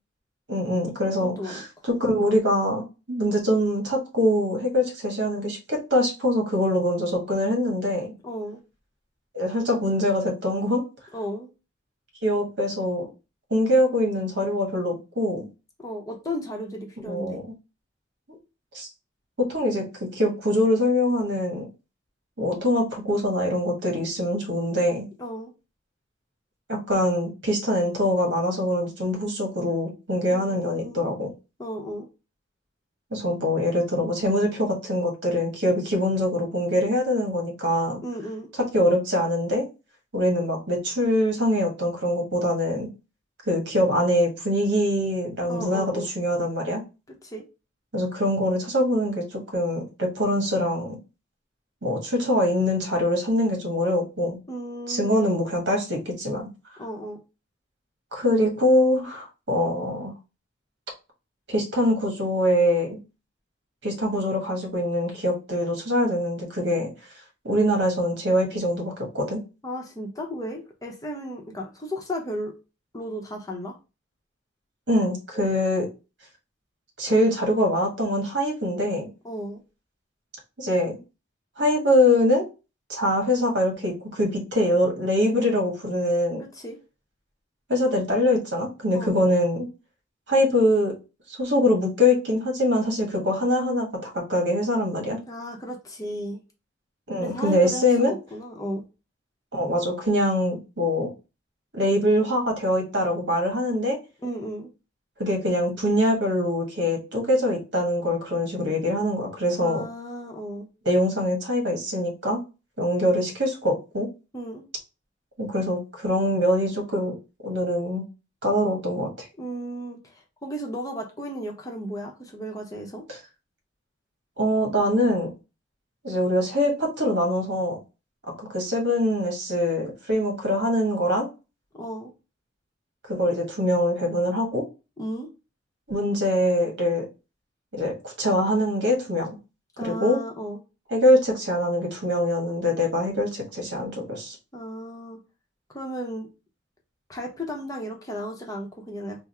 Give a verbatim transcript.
음음. 그래서 저도 쪼끔 우리가 문제점 찾고 해결책 제시하는 게 쉽겠다 싶어서 그걸로 먼저 접근을 했는데 어. 예 살짝 문제가 됐던 건 어. 기업에서 공개하고 있는 자료가 별로 없고 어 어떤 자료들이 필요한데? 어 보통 이제 그 기업 구조를 설명하는 뭐 통합 보고서나 이런 것들이 있으면 좋은데 어. 약간 비슷한 엔터가 많아서 그런지 좀 보수적으로 공개하는 면이 음. 있더라고. 어어. 그래서 뭐 예를 들어 뭐 재무제표 같은 것들은 기업이 기본적으로 공개를 해야 되는 거니까 음음. 찾기 어렵지 않은데 우리는 막 매출상의 어떤 그런 것보다는 그 기업 안의 분위기랑 문화가 더 어어어. 중요하단 말이야. 그치. 그래서 그런 거를 찾아보는 게 쪼끔 레퍼런스랑 뭐 출처가 있는 자료를 찾는 게 좀 어려웠고 음. 증언은 뭐 그냥 딸 수도 있겠지만. 어어. 그리고 어 비슷한 구조의 비슷한 구조를 가지고 있는 기업들도 찾아야 되는데 그게 우리나라에서는 제이와이피 정도밖에 없거든. 아 진짜? 왜? 에스엠은 그러니까 소속사별로도 다 달라? 음. 그 제일 자료가 많았던 건 하이브인데 어. 이제 하이브는 자회사가 이렇게 있고 그 밑에 여 레이블이라고 부르는 그치. 회사들이 딸려 있잖아. 근데 어. 그거는 하이브 소속으로 묶여 있긴 하지만 사실 그거 하나하나가 다 각각의 회사란 말이야. 아 그렇지. 음. 그래서 근데 하이브를 할 수가 에스엠은 없구나. 어. 어 맞아. 그냥 뭐 "레이블화가 되어 있다."라고 말을 하는데 음음. 그게 그냥 분야별로 이렇게 쪼개져 있다는 걸 그런 식으로 얘기를 하는 거야. 그래서 아 어. 내용상의 차이가 있으니까 연결을 시킬 수가 없고 음. 어 그래서 그런 면이 쪼끔 오늘은 까다로웠던 것 같아. 음. 거기서 너가 맡고 있는 역할은 뭐야? 그 조별 과제에서? 어 나는 이제 우리가 세 파트로 나눠서 아까 그 세븐 에스 프레임워크를 하는 거랑 어. 그걸 이제 두 명을 배분을 하고 음. 문제를 이제 구체화하는 게 두 명 그리고 아 어. 해결책 제안하는 게 두 명이었는데 내가 해결책 제시하는 쪽이었어. 아. 그러면 발표 담당 이렇게 나누지가 않고 그냥 약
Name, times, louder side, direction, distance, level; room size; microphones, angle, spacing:
voice 1, 0.5-1.6 2.0-8.1 9.3-10.8 12.2-13.1 13.5-15.5 17.0-17.4 18.7-18.9 19.5-19.8 20.1-21.6 22.4-25.1 26.7-31.3 33.1-38.0 38.7-39.6 40.1-42.9 43.4-46.8 47.9-51.0 51.8-54.4 54.9-56.5 58.1-60.1 61.5-63.0 63.8-66.9 67.4-69.4 74.9-75.9 77.0-79.1 80.6-80.9 81.6-82.4 82.9-86.4 87.7-89.7 90.3-90.9 91.3-95.2 97.1-98.1 99.5-101.1 101.7-104.0 105.2-109.8 110.8-112.4 112.8-114.1 115.4-117.1 117.4-118.0 118.4-119.3 124.4-125.3 126.0-127.8 128.5-131.3 133.1-134.6 135.9-137.0 137.7-139.3 139.8-140.2 140.9-144.3, left 1 dB, 65° right, 1.4 m, -23 dB
voice 2, 1.2-1.6 8.2-8.6 11.1-11.5 15.8-17.4 25.2-25.5 30.3-31.0 31.6-32.1 38.0-38.5 45.4-46.1 47.2-47.5 54.5-55.3 56.8-57.2 69.6-72.5 72.9-73.8 79.2-79.6 86.4-86.8 88.9-89.3 95.3-96.4 97.2-98.8 104.2-104.7 109.6-110.7 114.3-114.6 119.4-123.0 131.7-132.1 135.0-135.3 139.8-140.6 144.5-145.2 145.7-146.3 147.1-149.3, equal, 20° left, 0.7 m, -34 dB
3.6 x 2.0 x 4.2 m
head